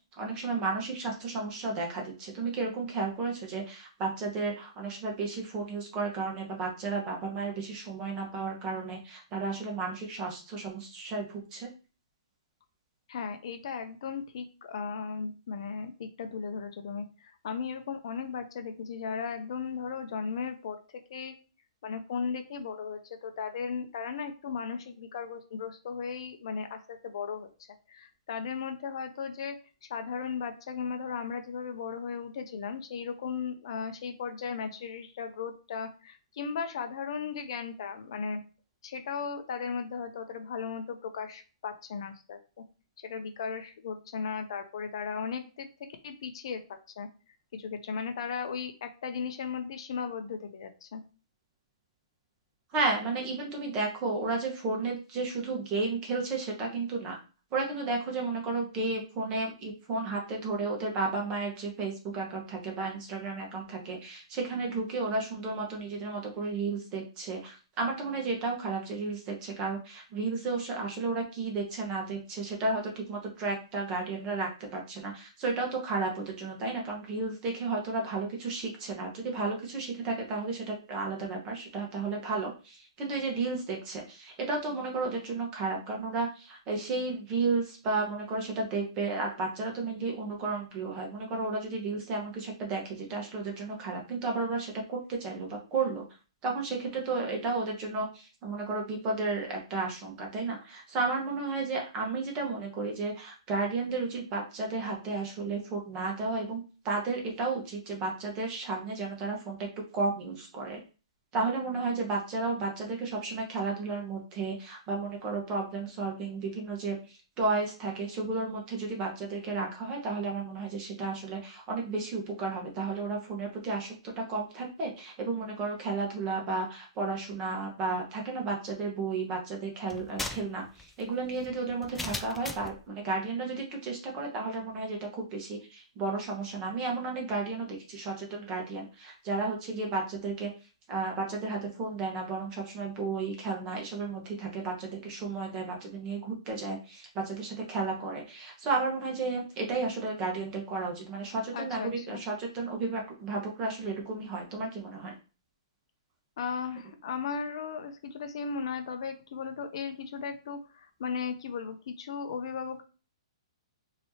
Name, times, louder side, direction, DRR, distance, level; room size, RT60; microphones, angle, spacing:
voice 1, 0.2-11.7 52.7-57.2 57.5-96.0 96.4-109.7 109.9-110.8 111.3-140.5 140.9-155.1, right 3 dB, 25° right, 0 dB, 1.2 m, -33 dB
voice 2, 13.1-20.8 21.1-21.4 21.8-27.5 27.9-29.6 29.9-38.4 38.8-42.4 43.0-46.6 47.0-47.1 47.5-51.0 151.5-152.2 156.4-162.8, left 6 dB, 55° left, 8 dB, 0.7 m, -36 dB
sound 1, 129.9-132.8, left 3 dB, 5° left, 0.3 m, -38 dB
4.3 x 2.9 x 2.8 m, 0.35 s
hypercardioid pair, 160°, 3 cm